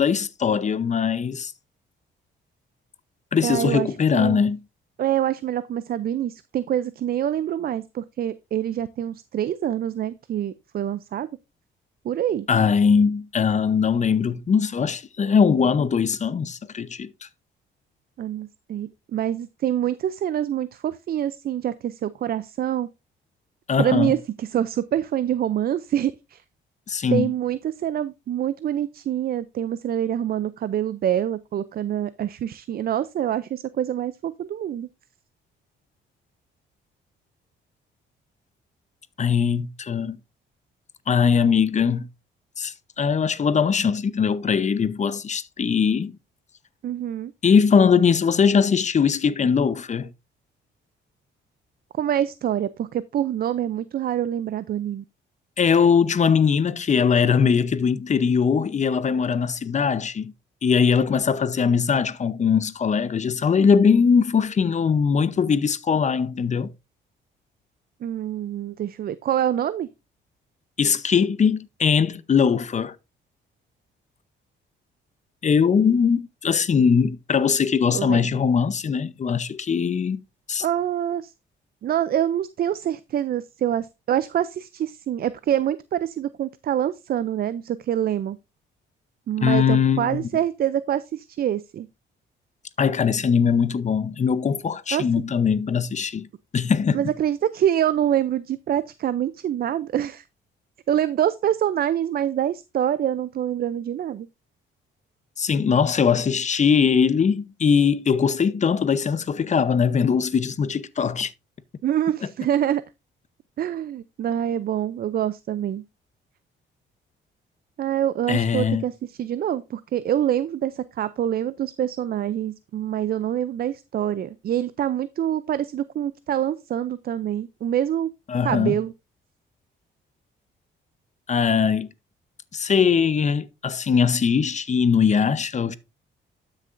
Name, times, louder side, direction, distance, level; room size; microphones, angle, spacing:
voice 1, 0.0-1.5 3.3-4.6 12.5-17.3 23.7-24.1 26.9-27.3 39.2-40.2 41.1-42.1 42.6-46.1 47.4-50.1 55.6-60.3 60.6-66.7 70.8-73.0 75.4-80.2 80.5-80.6 89.4-90.3 92.8-96.3 96.5-97.0 105.4-111.3 118.3-118.8 128.3-128.8 131.3-131.9 132.5-135.8, left 6 dB, 35° left, 0.7 m, -21 dB
voice 2, 3.4-4.4 5.0-11.3 12.0-12.5 18.2-22.9 23.8-26.4 27.1-34.9 46.8-47.3 52.0-55.0 68.0-69.9 77.9-78.3 80.6-81.3 81.8-88.4 89.3-91.9 94.9-95.0 96.9-100.2 100.9-104.3 111.8-112.8 113.6-115.8 117.8-128.1 128.4-128.9, right 10 dB, 50° right, 0.5 m, -25 dB
12.0 x 6.4 x 2.6 m
cardioid pair, 90°, 20 cm